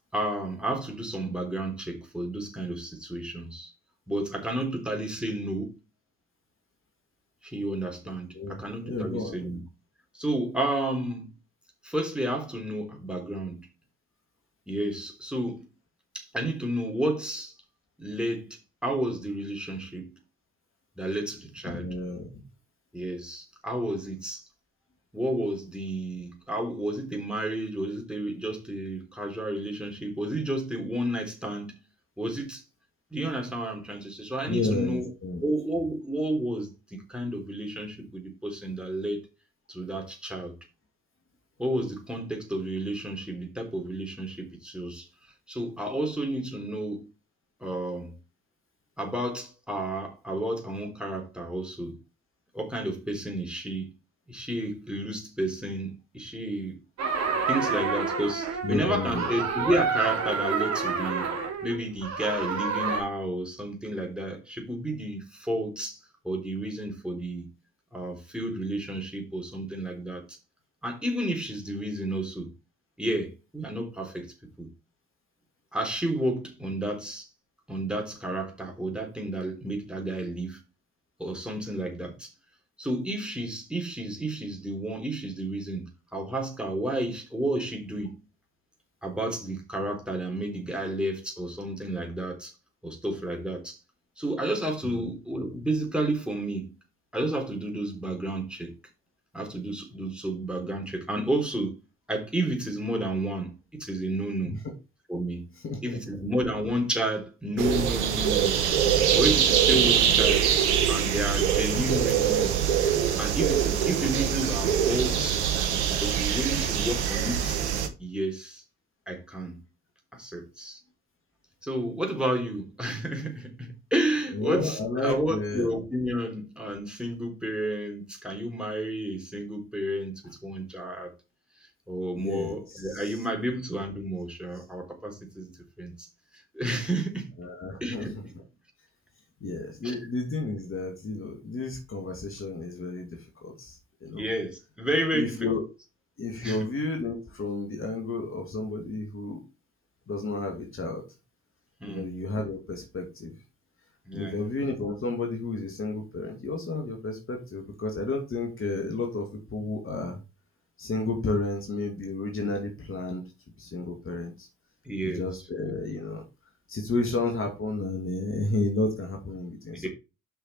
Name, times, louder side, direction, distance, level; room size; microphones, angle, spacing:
voice 1, 0.1-3.7 4.1-5.8 7.4-9.6 10.1-11.3 11.8-13.6 14.7-15.7 16.1-17.5 18.0-20.1 21.0-21.9 22.9-24.4 25.1-31.8 32.2-32.6 33.1-35.1 35.4-39.3 39.7-40.5 41.6-45.1 45.5-47.1 47.6-48.2 49.0-52.0 52.5-53.9 54.3-56.8 57.5-61.3 61.6-66.0 66.2-67.5 67.9-70.4 70.8-72.5 73.0-74.7 75.7-77.3 77.7-80.6 81.2-82.3 82.8-88.2 89.0-92.5 92.8-93.8 94.2-96.7 97.1-98.7 99.3-101.8 102.1-104.5 105.1-105.5 105.8-108.6 109.1-110.5 110.9-112.6 113.1-115.4 115.9-117.6 118.0-118.6 119.1-119.6 120.1-120.8 121.6-130.1 130.4-131.1 131.9-135.5 135.8-136.1 136.5-137.3 137.8-138.2 139.8-140.0 144.2-145.7 146.4-146.6 151.8-152.1 154.1-154.4 164.9-165.3 165.6-165.8 169.8-169.9, right 1 dB, 5° right, 3.7 m, -31 dB
voice 2, 8.3-9.4 21.6-22.4 34.5-35.5 58.6-59.2 94.8-95.1 104.4-104.7 105.6-106.0 124.3-125.8 132.2-133.2 137.4-138.3 139.4-144.2 145.1-145.6 146.2-149.4 150.1-151.0 151.9-153.3 154.1-160.2 160.8-163.2 163.6-164.5 165.0-166.2 166.7-169.9, left 2 dB, 40° left, 2.4 m, -32 dB
sound 1, 57.0-63.0, right 5 dB, 55° right, 2.6 m, -29 dB
sound 2, 107.6-117.9, right 9 dB, 80° right, 1.1 m, -24 dB
8.0 x 5.8 x 4.3 m
figure-of-eight pair, 45°, 34 cm